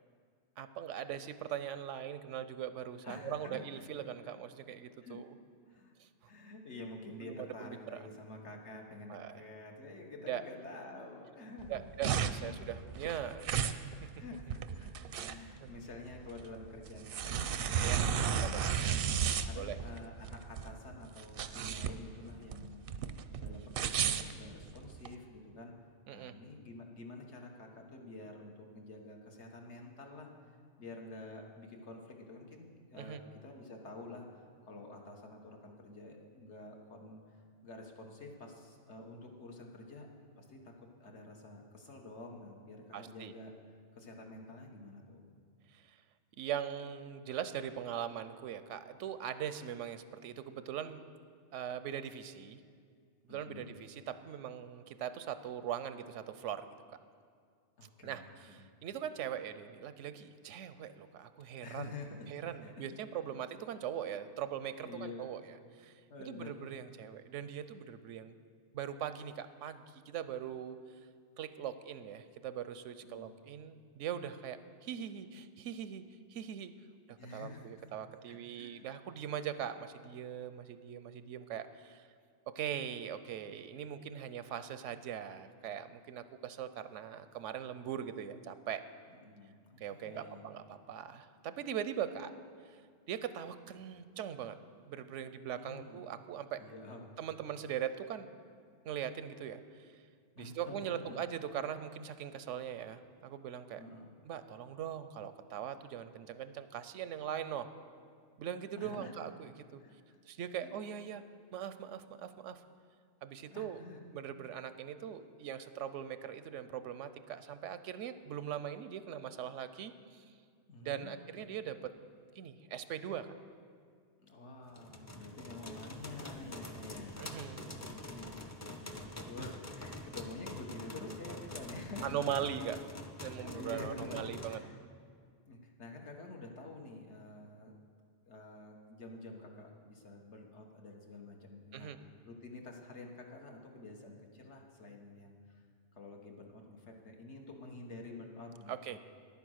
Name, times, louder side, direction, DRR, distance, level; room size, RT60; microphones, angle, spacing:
voice 1, 0.6-5.3 6.0-6.1 7.2-8.0 9.1-9.4 10.3-10.4 11.7-14.1 15.1-15.7 17.8-18.0 18.4-18.6 19.5-19.8 26.1-26.4 33.0-33.2 42.9-43.3 45.7-46.0 46.4-51.0 51.5-52.6 53.3-56.7 58.0-61.9 62.3-65.9 66.2-68.3 68.7-70.8 71.4-76.0 76.3-76.7 77.3-82.1 82.6-88.8 89.8-92.3 92.7-92.8 93.1-94.6 94.9-96.6 97.2-98.3 98.9-99.9 100.4-103.8 104.3-107.7 108.4-109.8 110.3-111.2 111.5-112.6 113.2-113.8 114.1-120.2 120.8-121.9 122.4-123.3 127.2-128.0 132.0-132.8 133.2-134.6 141.7-142.0 148.7-149.0, right 9 dB, 85° right, 12 dB, 0.9 m, -41 dB
voice 2, 3.0-3.6 5.0-5.2 5.7-5.9 6.3-12.0 12.4-12.5 14.0-22.8 23.4-25.7 26.1-30.3 30.8-37.2 37.6-40.1 40.4-43.5 43.9-45.2 53.3-53.7 57.8-58.7 61.6-62.3 62.6-62.7 64.8-65.5 66.1-66.7 73.0-73.3 77.2-77.9 78.3-78.8 89.1-90.4 95.6-96.0 96.6-97.3 100.4-101.2 103.8-104.2 108.8-109.1 109.8-109.9 113.4-114.0 120.2-120.4 120.7-121.1 124.2-127.7 128.0-132.7 133.4-134.8 135.5-137.7 138.3-141.9 142.2-145.6 145.9-149.0, left 2 dB, 70° left, 1 dB, 1.5 m, -49 dB
sound 1, 11.6-25.1, right 8 dB, 60° right, 0.6 m, -34 dB
sound 2, 124.8-134.6, left 1 dB, 20° left, 0.5 m, -46 dB
11.0 x 9.2 x 6.3 m, 2.1 s
omnidirectional pair, 1.2 m